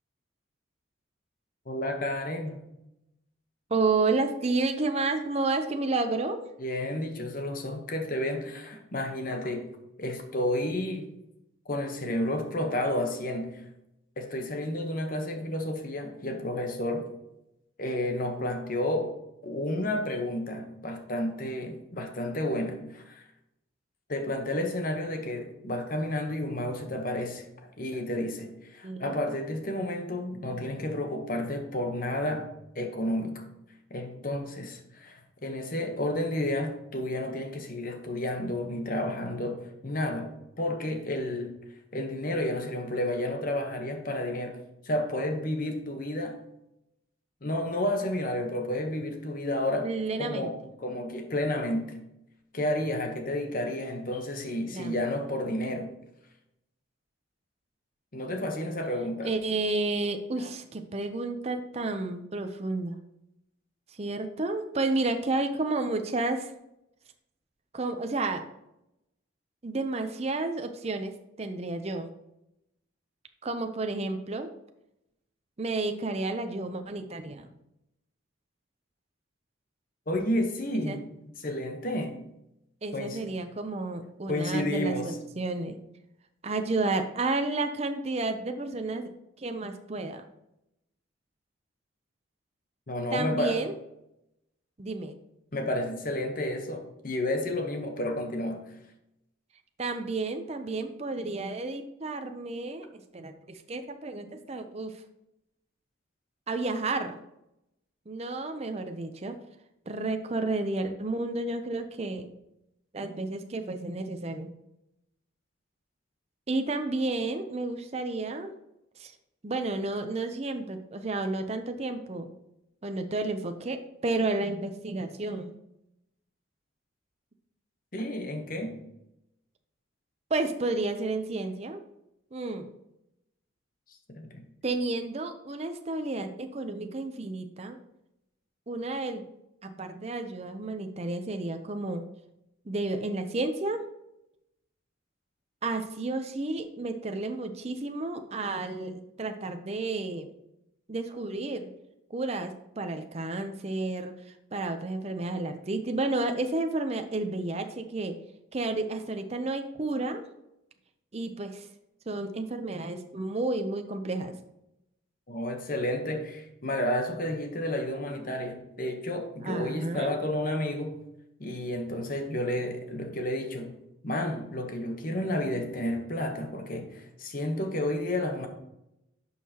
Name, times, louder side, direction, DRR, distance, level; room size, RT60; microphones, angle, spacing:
voice 1, 1.7-2.6 6.6-9.7 10.0-11.1 11.7-13.7 14.2-17.1 17.8-19.1 19.4-23.2 24.1-27.4 27.8-32.5 32.7-33.4 33.9-40.3 40.6-41.6 41.9-44.6 44.8-46.4 47.4-49.9 50.2-52.0 52.5-55.9 58.1-59.3 60.4-60.5 80.1-81.0 81.4-82.2 82.9-83.3 84.3-85.2 92.9-93.6 95.5-98.7 127.9-128.8 134.1-134.5 165.3-171.0 171.4-173.7 174.0-178.5, left 1 dB, 40° left, 5 dB, 1.0 m, -31 dB
voice 2, 3.7-6.5 28.8-29.2 49.8-50.4 54.7-55.0 59.2-63.0 64.0-66.5 67.7-68.4 69.6-72.1 73.4-74.5 75.6-77.5 80.7-81.0 82.8-85.8 86.4-89.0 89.4-90.2 93.1-93.7 94.8-95.2 99.8-104.9 106.5-107.2 108.1-109.4 109.9-112.3 112.9-114.5 116.5-118.5 119.0-119.1 119.4-122.3 122.8-125.5 130.3-131.8 132.3-132.7 134.6-137.8 138.7-139.2 139.6-142.1 142.7-143.9 145.6-150.3 150.9-151.7 152.1-154.1 154.5-158.2 158.5-160.2 161.1-161.7 162.1-164.3 169.4-170.2, right 2 dB, 30° right, 7 dB, 0.5 m, -31 dB
11.0 x 5.6 x 2.9 m, 0.84 s
head